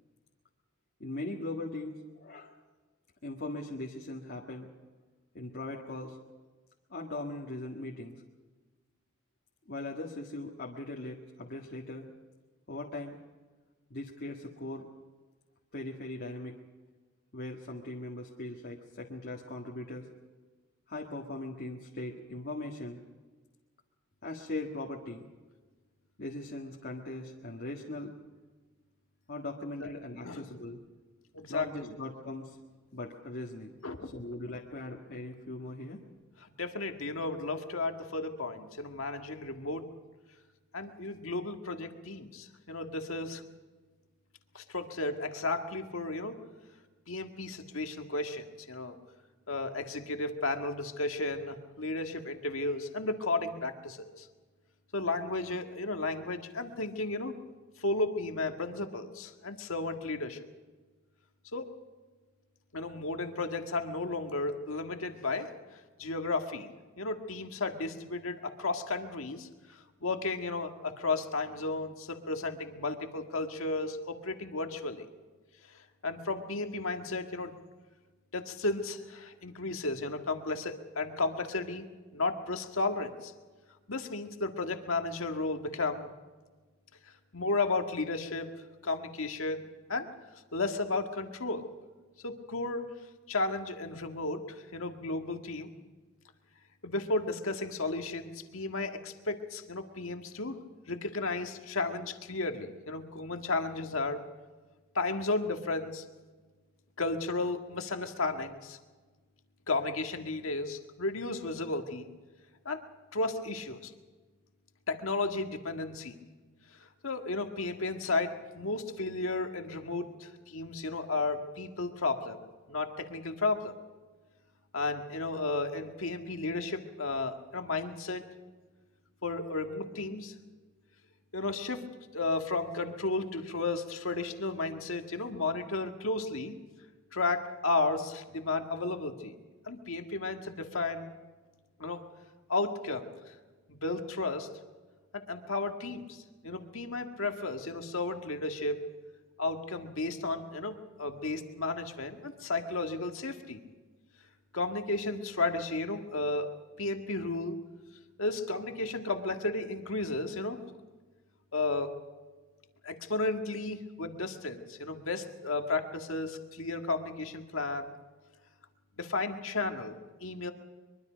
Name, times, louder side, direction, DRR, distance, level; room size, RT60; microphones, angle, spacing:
voice 1, 1.0-2.5 3.2-4.7 5.3-6.2 6.9-8.2 9.7-12.1 12.7-13.2 13.9-14.9 15.7-16.5 17.3-20.1 20.9-23.0 24.2-25.3 26.2-28.2 29.3-30.8 31.5-32.6 32.9-33.7 34.1-36.0, left 2 dB, 50° left, -1 dB, 1.8 m, -40 dB
voice 2, 31.3-31.9 33.8-34.1 36.6-39.9 40.7-43.4 44.5-46.4 47.1-49.0 49.5-54.3 54.9-57.4 57.8-60.4 61.5-61.7 62.7-65.5 66.0-66.7 67.0-69.5 70.0-75.1 76.0-77.5 78.3-81.9 82.1-83.3 83.9-86.1 87.3-88.5 88.8-90.1 90.5-91.7 92.2-92.9 93.3-95.7 96.8-100.6 100.9-104.2 105.0-106.0 107.0-108.8 109.7-112.1 112.7-112.8 113.1-113.9 114.9-116.1 117.0-122.4 122.7-123.7 124.7-128.2 129.2-130.3 131.3-131.9 132.1-136.5 137.1-139.3 139.7-141.1 141.8-142.0 142.5-143.1 143.7-144.5 145.1-148.9 149.4-153.6 154.5-156.5 156.8-157.6 158.2-160.6 161.5-161.9 162.8-168.0 169.0-170.5, left 3 dB, 70° left, 5 dB, 1.9 m, -33 dB
23.5 x 23.0 x 5.2 m, 1.3 s
head